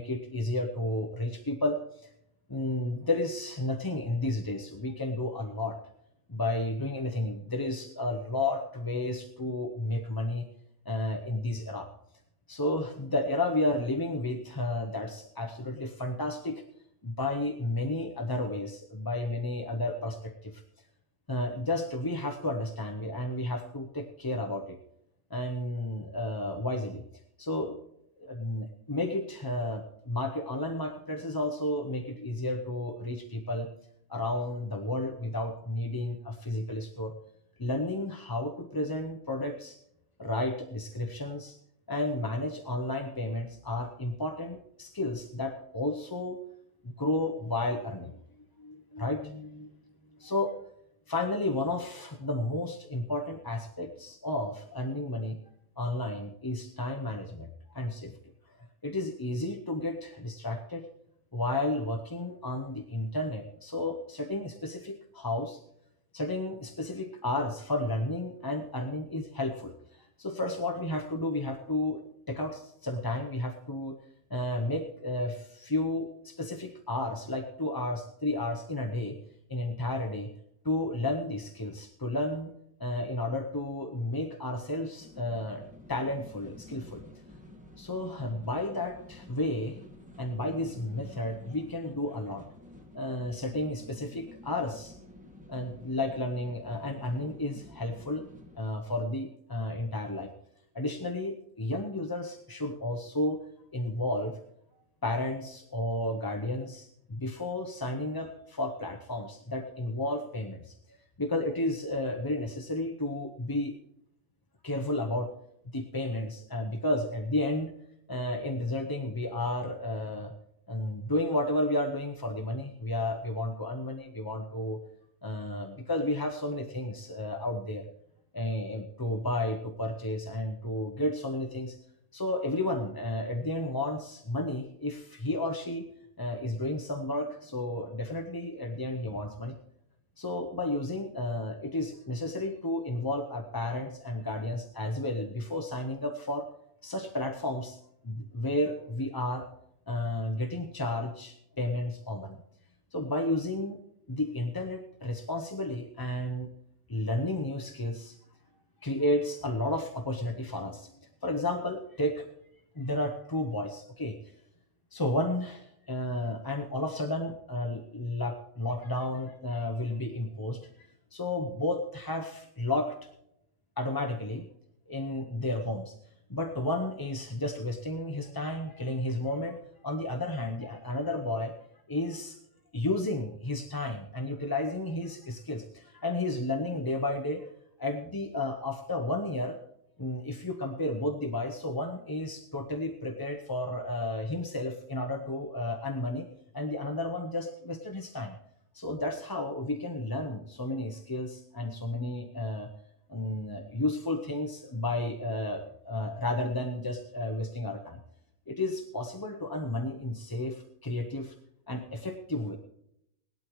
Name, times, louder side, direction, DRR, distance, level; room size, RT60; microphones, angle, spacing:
voice 1, 0.0-2.1 2.5-5.8 6.3-10.5 10.9-11.9 12.5-16.6 17.0-20.6 21.3-24.8 25.3-27.0 27.4-27.8 28.2-33.7 34.1-37.1 37.6-39.8 40.2-41.6 41.9-46.4 46.8-48.2 48.6-49.7 50.2-50.6 51.1-55.4 55.8-58.2 58.5-58.6 58.8-60.9 61.3-65.6 66.1-72.0 72.3-74.0 74.3-79.2 79.5-80.3 80.6-82.5 82.8-85.6 85.9-87.0 87.8-89.8 90.2-92.4 92.9-95.0 95.5-98.3 98.6-100.3 100.7-103.4 103.7-104.4 105.0-110.8 111.2-113.8 114.6-115.3 115.7-117.7 118.1-120.3 120.7-124.8 125.2-127.8 128.3-131.8 132.1-135.9 136.2-139.5 140.2-146.5 146.8-147.8 148.0-149.5 149.9-152.4 152.9-153.8 154.1-156.5 156.9-158.2 158.8-160.9 161.2-162.3 162.7-164.2 164.9-173.0 173.8-174.5 174.9-176.0 176.3-181.5 181.9-182.4 182.7-187.4 187.8-189.6 190.0-196.3 196.5-198.3 198.7-202.7 203.1-208.0 208.5-211.3 211.7-212.6, left 1 dB, 20° left, 4 dB, 0.7 m, -32 dB
sound 1, 85.0-98.6, left 1 dB, 5° right, 1.6 m, -51 dB
18.5 x 12.0 x 3.1 m, 0.78 s
omnidirectional pair, 1.4 m